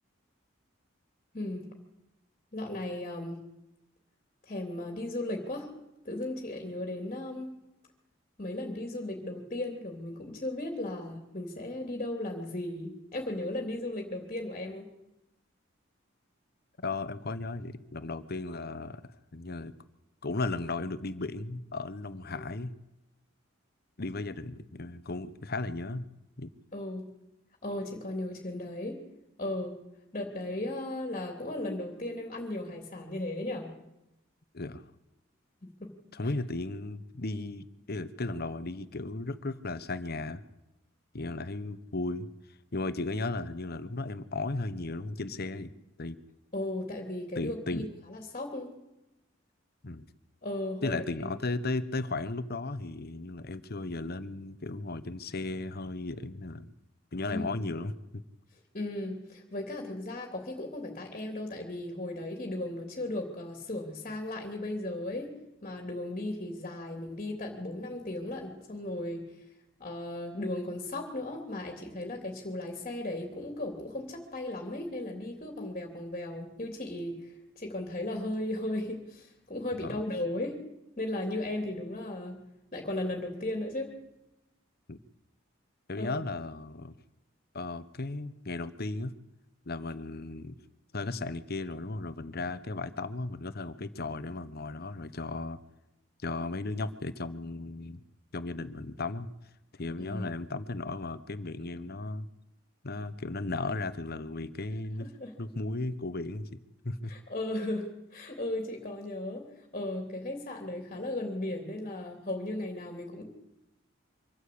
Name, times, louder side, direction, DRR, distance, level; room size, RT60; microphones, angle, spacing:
voice 1, 1.3-1.7 2.5-3.4 4.5-5.7 6.0-7.5 8.4-14.9 22.3-22.5 26.7-27.1 27.6-29.0 29.4-29.7 30.1-33.7 35.6-35.9 46.5-48.7 50.4-51.4 57.2-57.4 58.7-65.3 65.6-69.4 69.8-80.6 81.0-82.4 82.7-83.9 86.0-86.2 100.0-100.2 105.0-105.3 107.1-113.2, left 1 dB, 35° left, 2 dB, 3.2 m, -36 dB
voice 2, 16.8-19.0 19.3-19.7 20.2-22.7 24.0-26.1 26.4-26.5 34.5-34.8 36.1-40.4 41.1-42.3 42.7-45.7 46.0-46.2 47.3-47.9 49.8-50.0 50.8-56.7 57.1-58.2 79.8-80.0 84.9-85.0 85.9-86.9 87.5-89.2 89.6-90.6 90.9-95.6 96.2-98.0 98.3-99.3 99.8-102.3 102.8-105.1 105.4-106.6 106.8-107.1, left 2 dB, 50° left, 13 dB, 1.1 m, -35 dB
25.0 x 14.5 x 8.6 m, 0.92 s
head